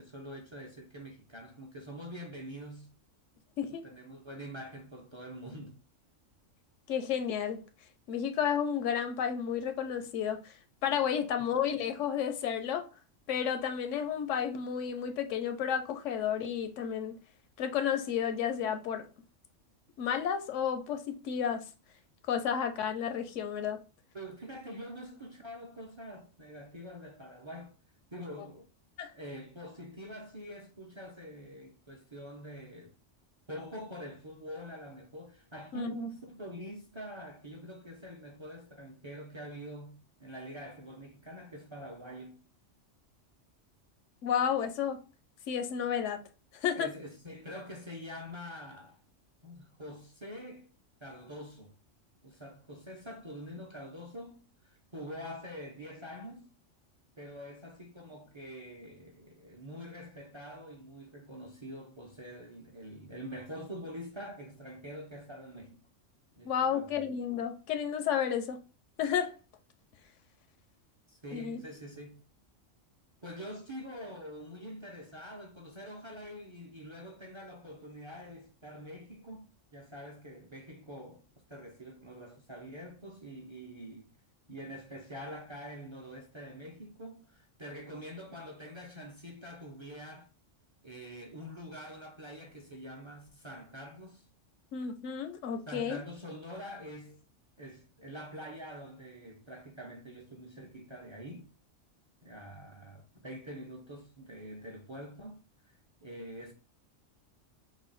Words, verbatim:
El solo hecho de decir que mexicanos, como que somos bienvenidos. Tenemos buena imagen por todo el mundo. Qué genial. México es un gran país muy reconocido. Paraguay está muy lejos de serlo, pero también es un país muy, muy pequeño, pero acogedor y también reconocido, ya sea por malas o positivas cosas acá en la región, ¿verdad? Pero fíjate, yo no he escuchado cosas negativas de Paraguay. Digo, eh, positivas sí escuchas en cuestión de poco por el fútbol, a lo mejor. Aquí hay un futbolista que yo creo que es el mejor extranjero que ha habido en la Liga de Fútbol Mexicana, que es paraguayo. Wow, eso sí es novedad. Es- es- sí, creo que se llama José Cardoso. O sea, José Saturnino Cardoso jugó hace diez años, pero es así como que muy respetado y muy reconocido por ser el, el- el mejor futbolista extranjero que ha estado en México. Wow, qué Definitivamente. lindo, qué lindo saber eso. Sí, Sí. sí, sí, sí. Pues yo sigo muy interesado en conocer, ojalá y, y luego tenga la oportunidad de visitar México. Ya sabes que México pues, te recibe con los brazos abiertos y, y- y en especial acá en el noroeste de México. Te recomiendo cuando tengas chancita googlear eh, un lugar, una playa que se llama San Carlos. Ujú, ok. San Carlos, Sonora es, es, es la playa donde prácticamente yo estoy muy cerquita de ahí, a veinte minutos de- del puerto. Eh, es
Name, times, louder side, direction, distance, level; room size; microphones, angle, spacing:
voice 1, 0.0-2.9 3.7-5.8 24.1-27.8 28.1-28.7 29.1-32.9 33.5-42.4 46.7-49.0 49.4-50.7 51.0-51.7 52.2-56.5 57.2-65.8 66.4-67.0 71.1-72.2 73.2-81.2 81.5-84.1 84.5-90.3 90.8-94.3 95.7-97.2 97.6-101.5 102.2-105.4 106.0-106.5, equal, 30° right, 0.6 m, -45 dB
voice 2, 6.9-7.6 8.1-10.5 10.8-12.8 13.3-17.2 17.6-19.0 20.0-21.6 22.3-23.8 29.0-29.1 35.7-36.1 44.2-45.0 45.5-46.2 46.6-46.9 66.4-68.6 69.0-69.3 71.3-71.6 94.7-96.0, left 8 dB, 80° left, 0.9 m, -32 dB
4.1 x 2.2 x 3.8 m
omnidirectional pair, 1.3 m